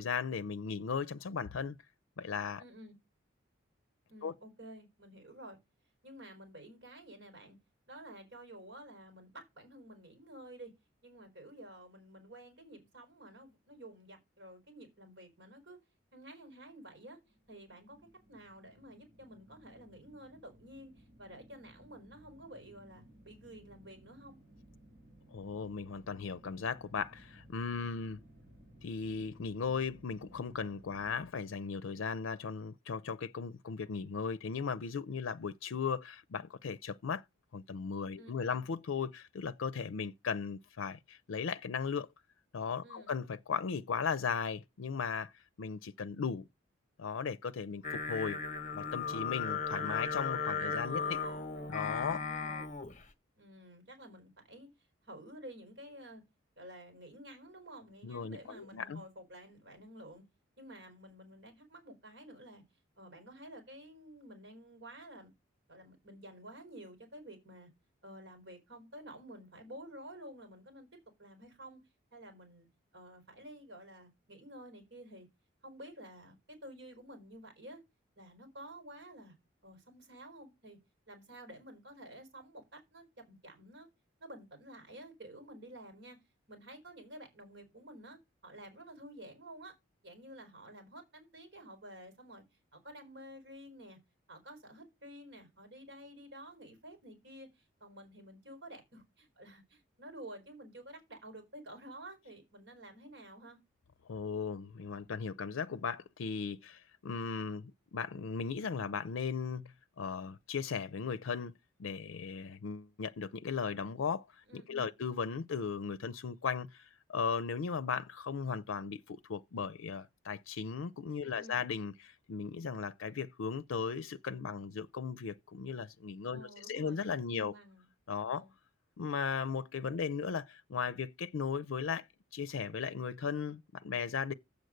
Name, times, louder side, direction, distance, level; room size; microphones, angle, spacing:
voice 1, 0.0-1.8 2.2-2.6 4.2-4.3 25.3-28.2 28.8-37.2 37.5-42.1 42.5-46.5 47.0-48.4 48.7-51.2 51.7-52.2 58.0-59.0 104.1-111.5 111.8-127.5 128.1-128.5 129.0-132.1 132.3-134.3, left 6 dB, 90° left, 0.5 m, -37 dB
voice 2, 2.6-2.9 4.1-5.6 6.0-7.6 7.9-10.7 11.0-15.8 16.1-17.2 17.5-18.0 18.3-24.4 38.2-38.6 42.8-43.1 50.8-52.7 53.3-56.2 56.6-60.2 60.6-62.6 63.0-65.3 65.7-67.7 68.0-70.9 71.2-71.8 72.1-72.7 72.9-75.3 75.6-77.8 78.2-79.3 79.6-80.8 81.1-83.9 84.2-86.2 86.5-89.7 90.0-92.4 92.7-94.0 94.3-103.6 114.5-114.9 121.2-121.6 126.3-127.0 127.3-127.9 128.2-128.5, right 1 dB, 55° right, 4.8 m, -51 dB
sound 1, 17.3-31.3, equal, 40° right, 5.7 m, -59 dB
Singing, 47.8-53.0, left 5 dB, 35° left, 1.0 m, -36 dB
7.9 x 6.9 x 6.4 m
head